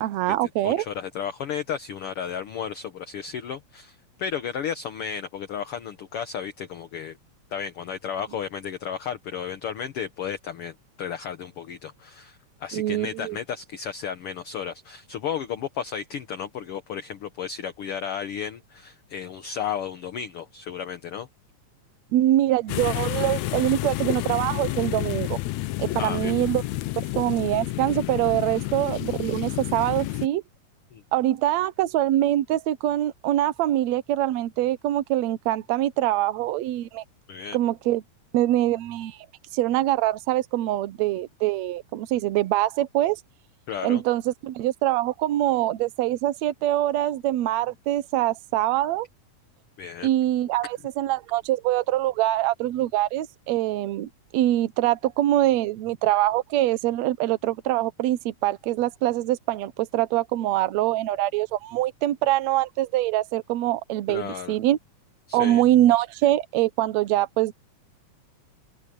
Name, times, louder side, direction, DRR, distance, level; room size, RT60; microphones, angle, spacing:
voice 1, 0.0-0.9 12.7-13.4 22.1-25.4 25.8-26.6 27.2-30.4 31.1-37.0 37.5-38.0 38.3-39.2 39.5-43.2 43.8-49.1 50.0-64.8 65.3-67.5, right 14 dB, 70° right, 2.0 m, -24 dB
voice 2, 0.6-7.2 7.5-21.3 26.0-26.3 30.9-31.0 37.3-37.6 43.7-44.0 49.8-50.1 64.1-64.6 65.3-65.6, left 8 dB, 60° left, 1.7 m, -33 dB
sound 1, 22.7-30.3, left 17 dB, 75° left, 1.8 m, -30 dB
open air
omnidirectional pair, 3.6 m